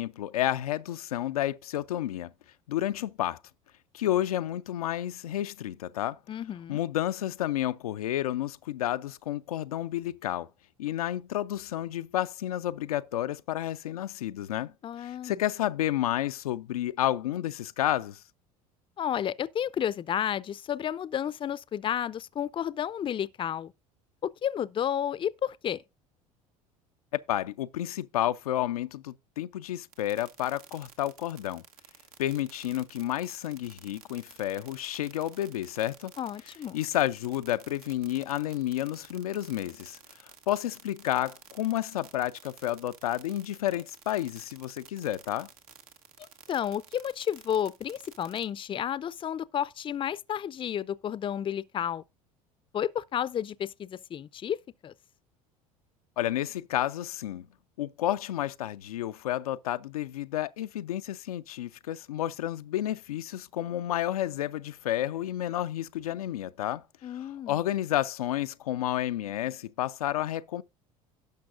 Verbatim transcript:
exemplo é a redução da episiotomia durante o parto, que hoje é muito mais restrita, tá? Uhum. Mudanças também ocorreram nos cuidados com o cordão umbilical e na introdução de vacinas obrigatórias para recém-nascidos, né? Ah, Você quer saber mais sobre algum desses casos? olha, eu tenho curiosidade sobre a mudança nos cuidados com o cordão umbilical. O que mudou e por quê? Repare, o principal foi o aumento do tempo de espera para cortar o cordão, permitindo que mais sangue rico em ferro chegue ao bebê, certo? Ótimo. Isso ajuda a prevenir anemia nos primeiros meses. Posso explicar como essa prática foi adotada em diferentes países, se você quiser, tá? Então, o que motivou principalmente a adoção do corte mais tardio do cordão umbilical? Foi por causa de pesquisas científicas? Olha, nesse caso, sim. O corte mais tardio foi adotado devido a evidências científicas mostrando os benefícios como maior reserva de ferro e menor risco de anemia, tá? Hum. Organizações como a O M S passaram a recomendar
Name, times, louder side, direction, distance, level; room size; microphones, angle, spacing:
voice 1, 0.0-2.3 2.7-3.4 3.9-6.2 6.7-10.5 10.8-14.7 15.0-18.2 27.3-31.6 32.2-36.1 36.7-40.0 40.5-45.5 56.2-57.5 57.8-70.6, left 13 dB, 80° left, 0.4 m, -31 dB
voice 2, 6.3-6.8 14.8-15.4 19.0-23.7 24.2-25.8 36.2-36.8 46.5-52.0 52.7-54.6 54.8-54.9 67.0-67.6, left 9 dB, 30° left, 0.5 m, -31 dB
sound 1, 29.9-48.5, right 7 dB, 80° right, 1.2 m, -52 dB
17.0 x 5.8 x 2.5 m
hypercardioid pair, 70°, 19 cm